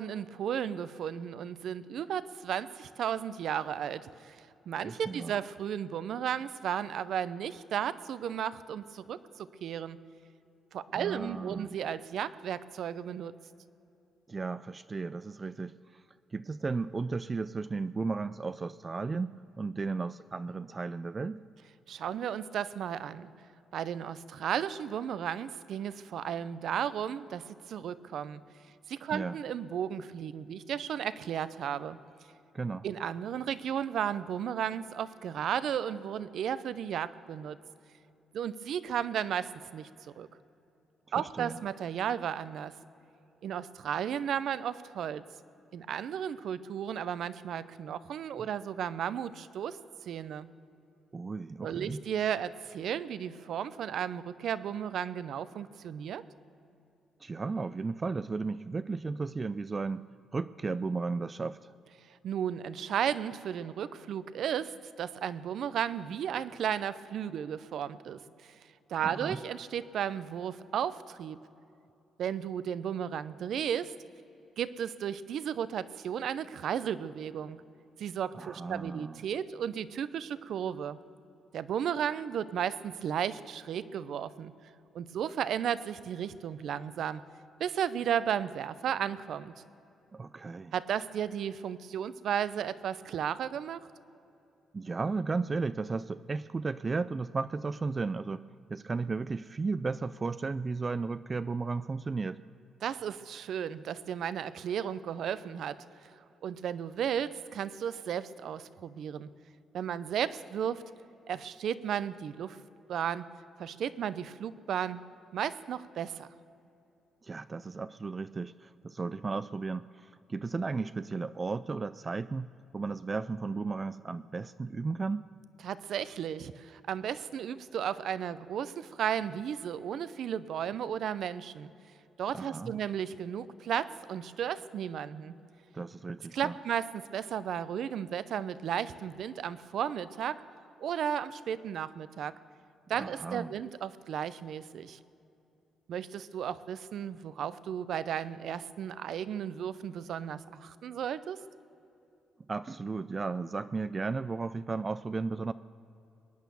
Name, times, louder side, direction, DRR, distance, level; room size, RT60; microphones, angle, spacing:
voice 1, 0.0-10.0 10.7-13.3 21.9-23.3 23.7-28.4 28.9-32.0 32.8-37.6 38.3-40.3 41.1-42.8 43.4-45.2 45.7-50.5 51.6-56.2 62.2-68.6 68.9-71.4 72.2-73.9 74.6-77.6 78.0-81.0 81.5-84.5 84.9-87.2 87.6-89.6 90.7-93.8 102.8-105.8 106.4-109.3 109.7-110.9 111.3-112.6 112.9-113.2 113.6-115.0 115.3-116.3 125.6-131.7 132.2-135.4 136.3-140.4 140.8-142.3 142.9-145.0 145.9-151.4, right 9 dB, 70° right, 15 dB, 0.6 m, -34 dB
voice 2, 4.8-5.3 10.9-11.7 14.3-16.0 16.3-21.4 29.1-29.4 32.5-32.9 41.2-41.6 48.4-48.5 51.1-52.0 57.2-60.1 60.3-61.7 69.0-69.4 78.3-79.2 90.1-90.7 94.7-102.4 117.2-125.3 132.3-132.7 135.7-136.6 143.0-143.5 152.5-155.5, right 4 dB, 30° right, 14 dB, 0.3 m, -34 dB
22.0 x 9.3 x 6.9 m, 2.7 s
cardioid pair, 90°, 0 cm